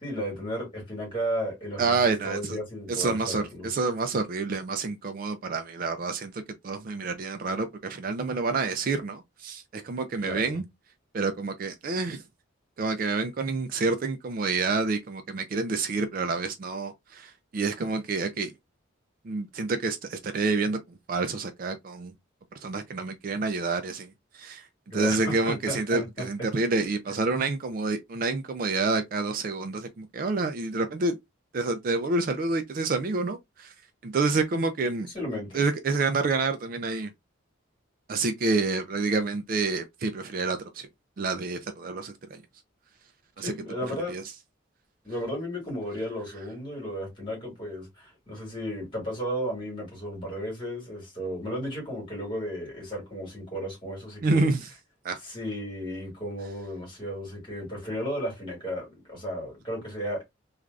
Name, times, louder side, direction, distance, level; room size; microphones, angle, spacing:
voice 1, 0.0-3.7 10.2-10.4 24.9-26.2 35.1-35.6 43.4-44.1 45.0-54.5 55.2-60.2, equal, 25° left, 1.8 m, -34 dB
voice 2, 1.8-2.6 2.9-10.6 11.1-12.2 12.8-18.5 19.2-22.1 22.6-24.7 24.9-31.2 31.5-33.7 34.0-35.1 35.5-37.1 38.1-40.9 41.2-42.4 43.4-43.5 43.8-44.2 54.2-54.7 55.0-55.2, right 3 dB, 45° right, 0.3 m, -28 dB
3.2 x 2.4 x 2.4 m
head